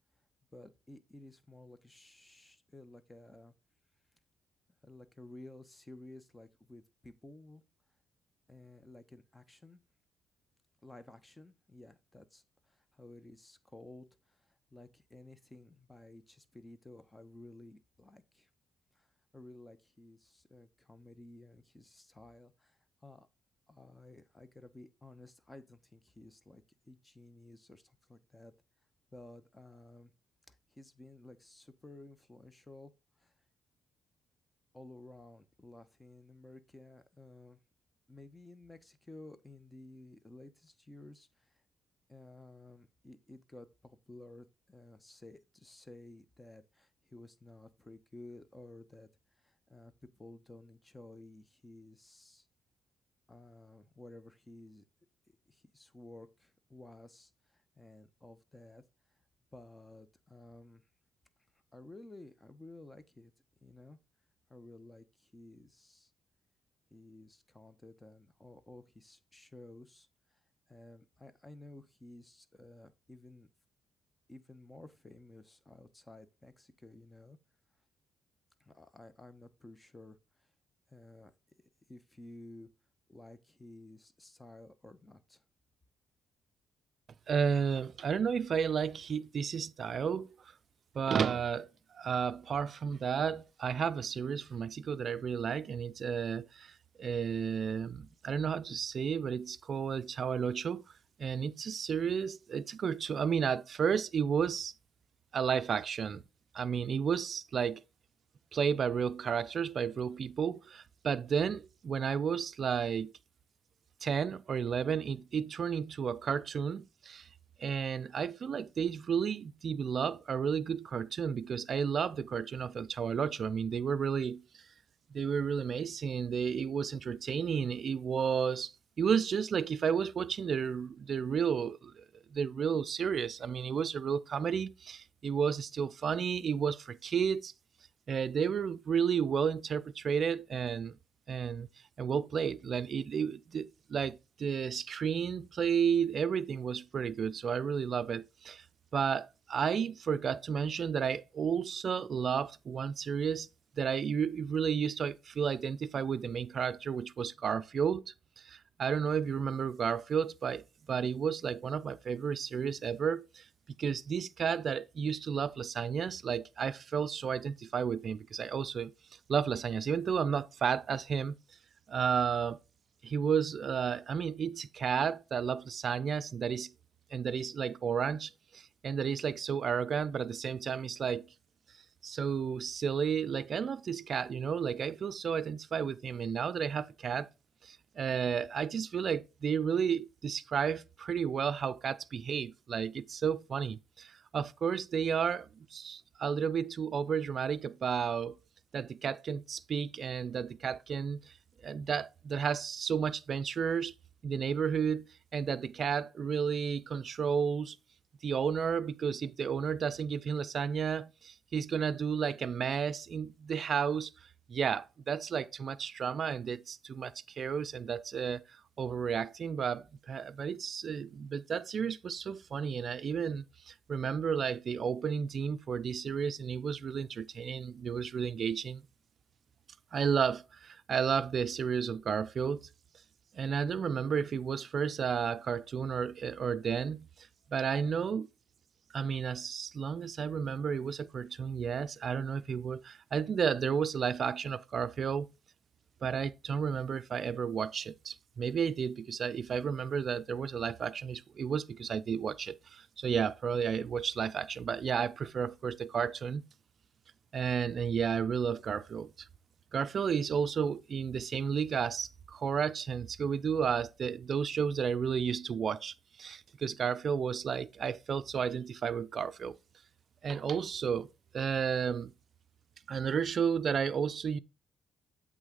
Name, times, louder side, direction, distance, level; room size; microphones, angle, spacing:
voice 1, 0.5-3.5 4.8-7.6 8.5-9.8 10.8-18.5 18.9-23.3 23.7-28.5 29.1-30.1 30.5-32.9 33.2-33.3 34.7-37.6 38.1-41.6 42.1-49.1 49.4-52.5 53.3-54.8 55.5-58.8 59.5-60.8 61.7-63.3 63.6-64.0 64.5-66.1 66.9-70.4 70.7-73.5 74.3-77.4 78.6-80.5 80.9-81.3 81.9-82.7 83.1-85.4, left 2 dB, 15° left, 1.0 m, -54 dB
voice 2, 87.3-90.3 90.9-91.7 91.9-100.8 101.2-104.7 105.3-106.2 106.5-107.8 108.5-113.1 114.0-117.3 117.6-124.4 125.1-132.0 132.3-137.5 138.1-140.9 141.3-141.7 142.0-148.6 148.9-153.5 153.8-158.0 158.4-163.4 163.8-168.9 169.3-171.4 171.9-172.6 173.0-176.7 177.1-181.3 182.0-187.3 187.6-198.4 198.7-201.3 201.6-203.9 204.2-205.1 205.3-207.8 208.2-214.1 214.5-228.8 229.9-232.7 233.3-237.1 237.5-238.3 238.9-245.3 246.0-256.4 257.3-259.3 259.7-269.6 270.2-271.1 271.3-272.1 272.9-274.4, right 7 dB, 50° right, 0.4 m, -32 dB
8.0 x 3.7 x 5.2 m
cardioid pair, 90°, 0 cm